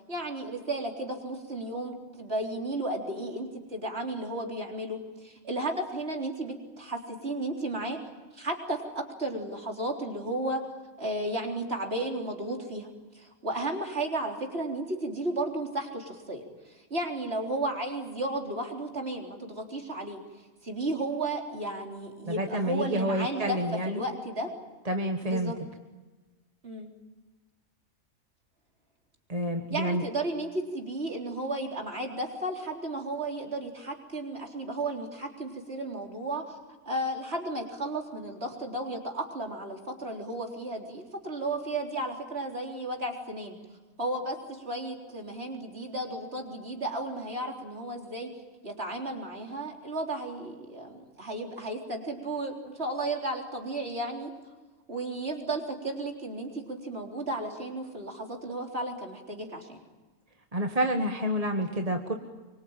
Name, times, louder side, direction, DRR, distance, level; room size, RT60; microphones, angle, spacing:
voice 1, 0.1-8.0 8.3-10.6 11.0-12.9 13.1-20.2 20.6-23.6 23.9-24.5 25.2-25.5 26.6-26.9 29.7-36.5 36.9-43.6 44.0-48.3 48.6-54.3 54.9-59.8, right 2 dB, 45° right, 1 dB, 4.2 m, -34 dB
voice 2, 22.2-24.1 24.8-25.5 29.3-30.0 60.5-62.1, right 1 dB, 25° right, 4 dB, 1.6 m, -29 dB
25.0 x 24.0 x 9.0 m, 1.2 s
omnidirectional pair, 1.5 m